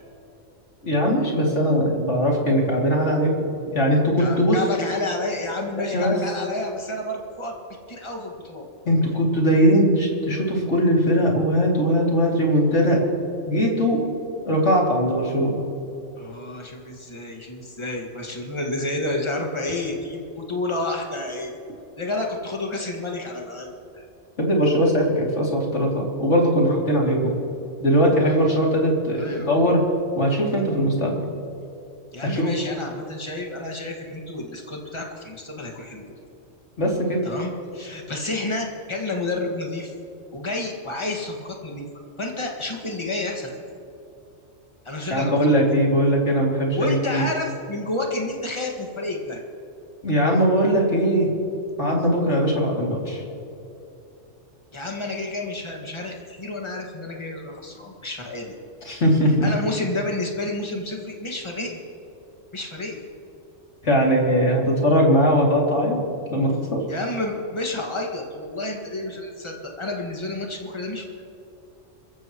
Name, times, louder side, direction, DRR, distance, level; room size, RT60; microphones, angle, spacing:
voice 1, 0.8-3.3 3.7-4.6 5.8-6.2 8.8-13.0 13.5-14.0 14.4-15.6 24.4-27.3 27.8-29.8 30.1-31.2 32.3-32.5 36.8-37.2 45.1-47.3 50.0-51.3 51.8-53.2 58.9-59.5 63.8-66.0 66.3-66.8, equal, 65° left, -2 dB, 3.3 m, -20 dB
voice 2, 4.2-7.5 7.9-8.7 16.2-21.5 22.0-24.0 28.2-28.5 29.1-29.5 32.1-36.0 37.2-39.9 40.3-41.9 42.2-43.5 44.9-45.5 46.7-49.4 54.7-58.5 59.4-61.8 62.5-63.0 66.9-71.1, left 2 dB, 20° left, 0 dB, 2.0 m, -30 dB
28.0 x 15.0 x 3.1 m, 2.8 s
omnidirectional pair, 1.3 m